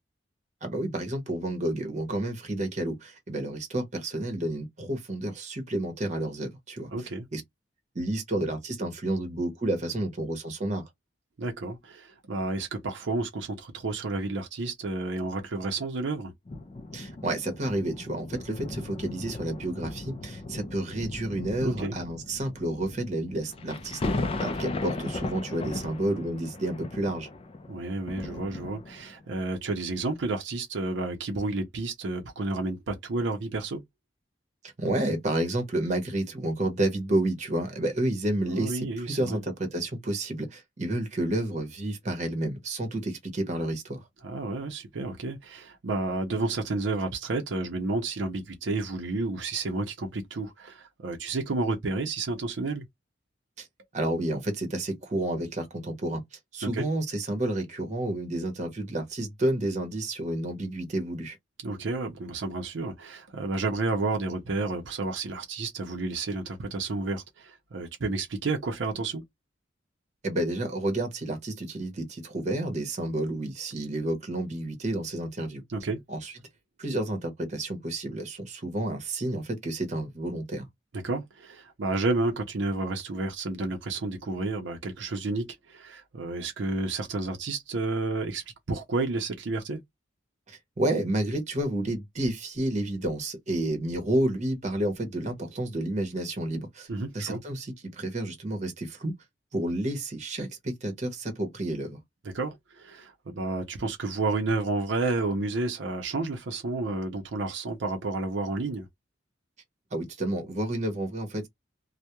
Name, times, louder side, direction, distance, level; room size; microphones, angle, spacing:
voice 1, 0.6-7.4 7.9-10.9 16.9-27.3 34.8-44.0 53.6-53.7 53.9-56.2 56.5-61.4 70.2-75.6 76.1-76.3 76.8-80.7 90.5-96.9 97.1-99.1 99.5-102.0 109.9-111.5, right 1 dB, 40° right, 0.8 m, -30 dB
voice 2, 6.9-7.2 11.4-16.3 21.6-22.0 27.7-33.8 38.5-39.4 44.2-52.9 56.6-56.9 61.6-69.2 75.7-76.0 81.0-89.8 96.9-97.4 102.3-108.9, right 3 dB, 75° right, 0.6 m, -31 dB
sound 1, 16.5-29.2 29.9-30.1, left 2 dB, 30° left, 0.3 m, -36 dB
2.2 x 2.1 x 2.8 m
head